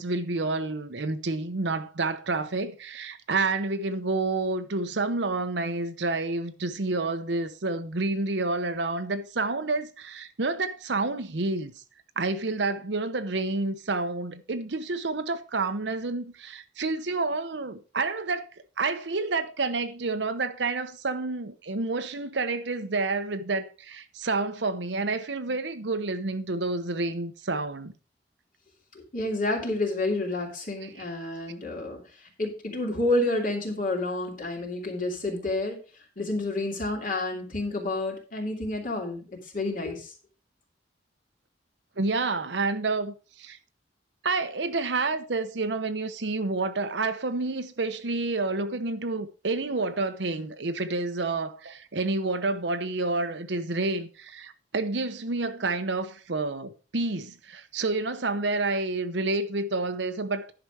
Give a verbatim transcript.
will be all empty, not that traffic, and we can go to some long, nice drive to see all this uh, greenery all around. That sound is, you know, that sound heals. I feel that, you know, the rain sound, it gives you so much of calmness and feels you all. I don't know that I feel that connect, you know, that kind of some emotion connect is there with that sound for me, and I feel very good listening to those rain sound. Yeah, exactly. It is very relaxing, and uh, it, it would hold your attention for a long time, and you can just sit there, listen to the rain sound, and think about anything at all. It's very nice. Yeah, and um, I it has this, you know, when you see water. I for me especially uh, looking into any water thing, if it is uh, any water body or it is rain, it gives me a kind of uh, peace. So, you know, somewhere I relate with all this, but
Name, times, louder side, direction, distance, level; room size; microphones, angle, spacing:
voice 1, 0.0-11.7 12.2-18.5 18.8-27.9 30.8-30.9 42.0-43.6 44.2-60.5, right 3 dB, 70° right, 0.9 m, -29 dB
voice 2, 28.9-32.0 32.4-35.8 36.2-39.3 39.5-40.1, left 2 dB, 50° left, 2.8 m, -29 dB
10.5 x 6.0 x 4.8 m
head